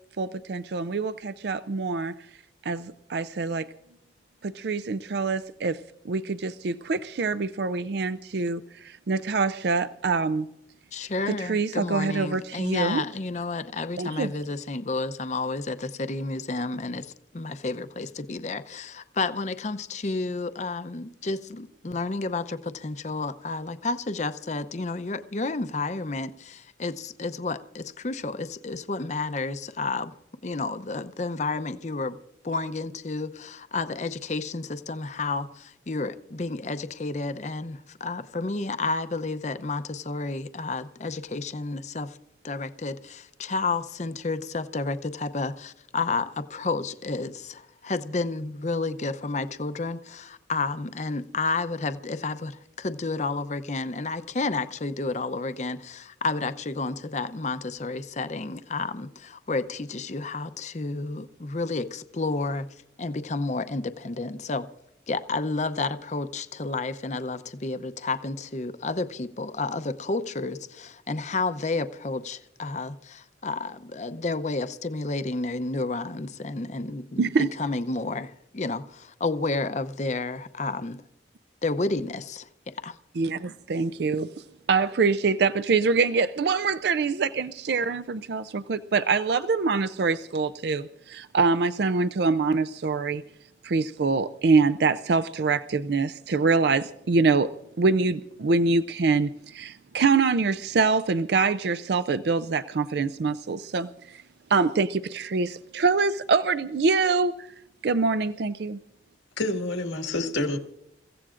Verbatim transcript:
full potential, and we will catch up more. As I said, like Patrice and Trellis, if we could just do quick share before we hand to Natasha. Um, Sure. Patrice, Good I'll go morning. ahead over to and you. Yeah, you know what? Every Thank time you. I visit Saint Louis, I'm always at the City Museum, and it's my favorite place to be there. But when it comes to um, just learning about your potential, uh, like Pastor Jeff said, you know, your your environment, it's it's what it's crucial. It's it's what matters. Uh, you know, the the environment you were born into, uh, the education system, how you're being educated. And uh, for me, I believe that Montessori uh, education, self-directed, child-centered, self-directed type of uh, approach is has been really good for my children. Um, and I would have, if I would could do it all over again, and I can actually do it all over again, I would actually go into that Montessori setting um, where it teaches you how to really explore and become more independent. So yeah, I love that approach to life, and I love to be able to tap into other people, uh, other cultures, and how they approach uh, uh, their way of stimulating their neurons and, and becoming more, you know, aware of their um, their wittiness. Yeah. Yes, thank you. I appreciate that, Patrice. We're going to get one more thirty second share from Charles real quick, but I love the Montessori school too. Uh, my son went to a Montessori preschool, and that self-directiveness to realize, you know, when you when you can count on yourself and guide yourself, it builds that confidence muscles. So um, thank you, Patrice. Trellis, over to you. Good morning. Thank you. Good morning, my sister.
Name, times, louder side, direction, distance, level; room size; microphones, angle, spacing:
voice 1, 0.2-2.1 2.6-3.7 4.4-5.8 6.0-10.5 11.3-13.0 14.0-14.3 77.2-77.5 83.2-84.4 84.7-93.2 93.6-97.5 97.8-104.2 104.5-107.5 107.8-108.8, right 4 dB, 60° right, 0.4 m, -25 dB
voice 2, 10.9-17.1 17.3-30.1 30.4-32.2 32.4-42.2 42.4-62.7 63.0-64.7 65.1-77.3 77.6-81.0 81.6-82.5 82.8-83.0, left 3 dB, 40° left, 0.6 m, -31 dB
voice 3, 109.4-110.6, left 2 dB, 90° left, 1.9 m, -28 dB
29.5 x 15.5 x 2.5 m
head